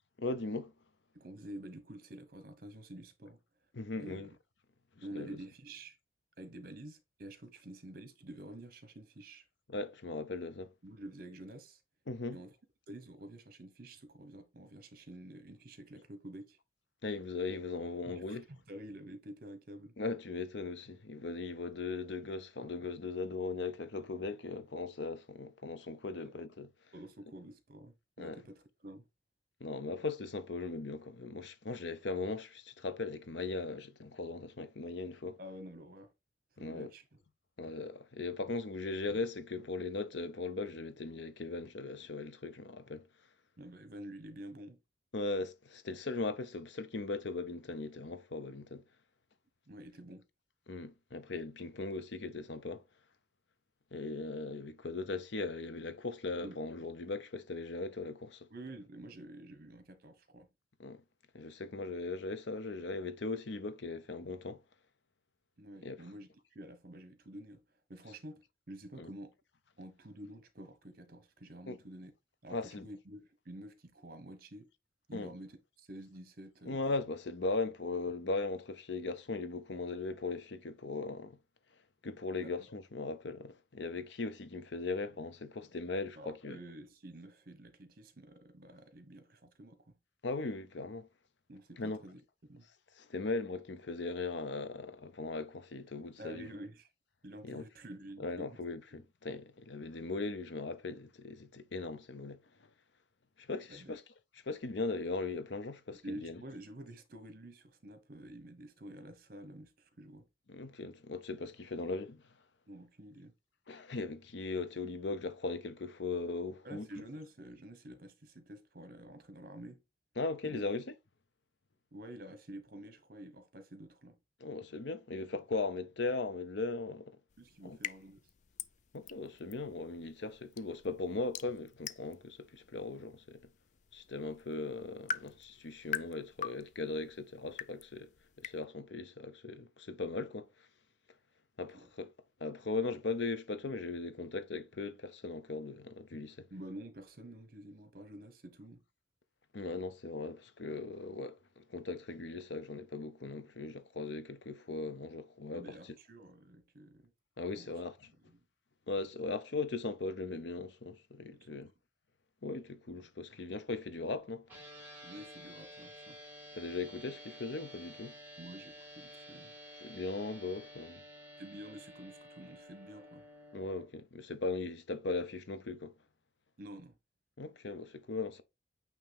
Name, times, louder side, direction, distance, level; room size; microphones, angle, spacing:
voice 1, 0.2-0.7 3.7-4.3 5.1-5.3 9.7-10.7 12.1-12.4 17.0-18.4 20.0-26.7 28.2-28.4 29.6-35.4 36.6-36.9 37.6-43.1 45.1-48.8 50.7-52.8 53.9-58.5 60.8-61.0 61.3-64.6 65.8-66.0 69.0-69.1 71.7-71.8 72.5-72.9 75.1-75.3 76.7-81.4 82.0-86.6 90.2-91.1 91.8-92.0 93.0-96.5 97.4-97.6 98.2-102.4 103.4-104.0 104.5-106.4 110.5-112.2 113.7-116.9 120.2-120.9 124.4-127.2 127.6-127.8 128.9-133.4 133.9-138.1 138.4-140.5 141.6-142.1 142.4-146.5 149.5-155.8 157.4-157.9 158.9-161.7 162.4-164.5 166.6-168.1 169.8-171.0 173.5-175.9 177.4-178.4, left 3 dB, 70° left, 0.7 m, -38 dB
voice 2, 1.1-3.4 4.0-4.4 5.0-6.0 6.4-9.4 10.8-11.8 12.3-12.5 12.9-16.6 18.0-20.0 22.6-22.9 26.1-26.3 26.9-29.1 35.4-36.1 36.6-37.2 43.6-44.8 49.7-50.3 56.4-56.6 58.5-60.5 65.6-69.3 69.8-72.1 72.4-74.7 75.1-76.8 82.4-82.7 86.2-90.0 91.5-92.7 96.2-96.9 97.2-98.6 98.9-99.0 103.7-103.9 106.0-110.3 112.7-113.3 116.6-119.8 120.4-120.6 121.9-124.2 127.4-128.2 141.7-141.9 146.5-148.8 155.5-157.1 157.6-157.7 158.2-158.5 161.3-161.6 165.0-166.2 168.4-169.5 171.4-173.3 176.6-177.0, right 1 dB, 55° right, 1.2 m, -49 dB
sound 1, 127.3-138.6, left 8 dB, 40° left, 0.3 m, -46 dB
sound 2, 164.5-173.8, equal, 10° right, 2.4 m, -52 dB
8.7 x 3.0 x 3.6 m
head